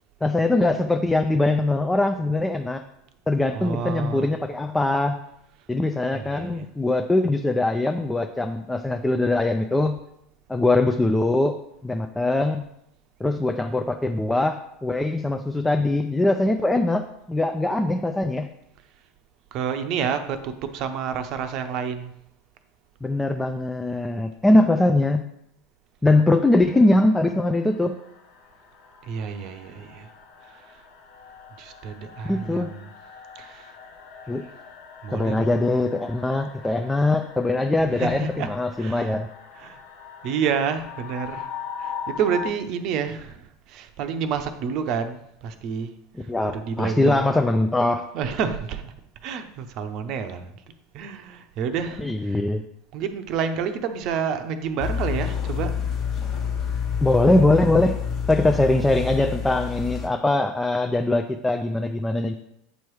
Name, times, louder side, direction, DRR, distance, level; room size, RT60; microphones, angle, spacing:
voice 1, 0.2-2.8 3.3-5.2 5.7-10.0 10.5-11.6 11.8-12.7 13.2-18.5 23.0-25.3 26.0-27.9 32.3-32.7 34.3-34.4 35.1-39.3 46.3-48.0 52.0-52.6 57.0-58.0 58.3-62.3, left 2 dB, 10° left, 5 dB, 0.4 m, -22 dB
voice 2, 3.5-4.3 6.1-6.6 19.5-22.1 29.0-30.1 30.5-30.8 31.6-32.9 33.4-33.7 35.0-35.5 37.8-39.1 39.5-39.8 40.2-41.5 41.8-45.9 46.4-47.3 47.8-48.9 49.2-50.5 50.9-52.4 52.9-55.8, right 7 dB, 55° right, 8 dB, 0.7 m, -29 dB
sound 1, 26.1-42.5, left 8 dB, 70° left, 0.9 m, -41 dB
sound 2, 54.8-60.1, left 7 dB, 45° left, 1.2 m, -28 dB
8.1 x 3.1 x 4.7 m, 0.78 s
hypercardioid pair, 80°, 0 cm